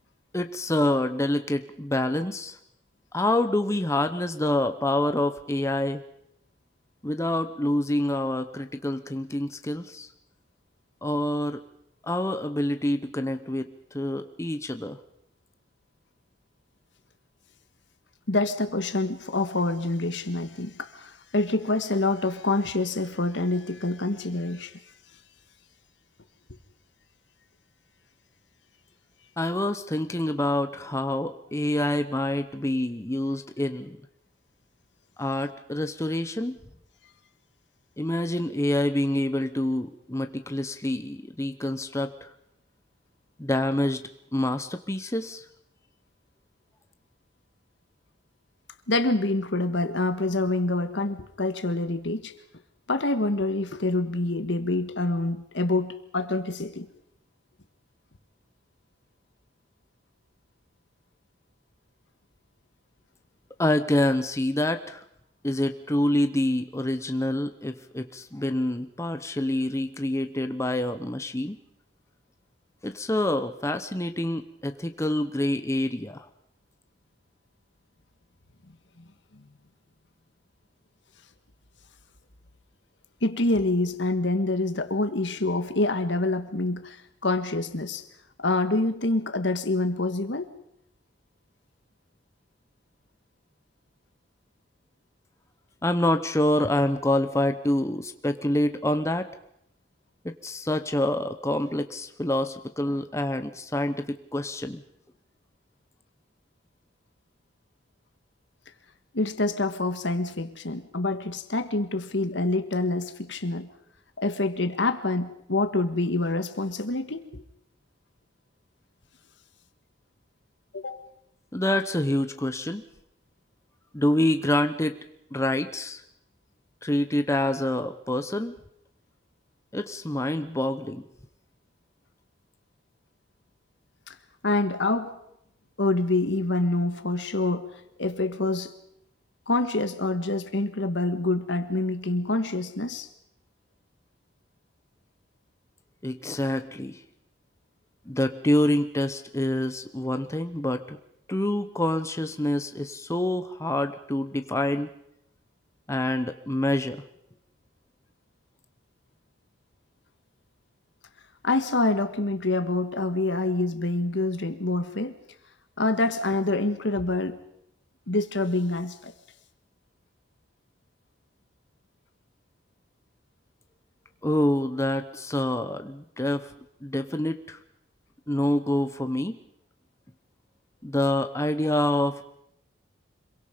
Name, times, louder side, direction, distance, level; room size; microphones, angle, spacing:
voice 1, 0.3-2.6 3.1-6.0 7.0-10.1 11.0-11.6 12.0-15.0 29.4-34.0 35.2-36.6 38.0-42.3 43.4-44.0 44.3-45.4 63.6-65.0 65.4-71.6 72.8-76.3 95.8-99.3 100.2-104.8 121.5-122.8 123.9-125.0 125.3-126.0 126.8-128.6 129.7-131.0 146.0-147.0 148.1-151.0 151.3-154.9 155.9-157.0 174.2-176.5 176.8-177.6 178.3-179.4 180.8-182.3, left 1 dB, 15° left, 0.9 m, -26 dB
voice 2, 18.3-24.7 48.9-52.3 52.9-56.9 83.2-87.0 87.2-88.0 88.4-90.5 109.1-113.7 114.2-117.4 120.7-121.1 134.1-134.2 134.4-135.2 135.8-137.7 138.0-138.7 139.5-143.1 161.4-165.2 165.8-167.4 168.1-169.1, left 2 dB, 80° left, 1.6 m, -26 dB
26.0 x 23.0 x 5.2 m
head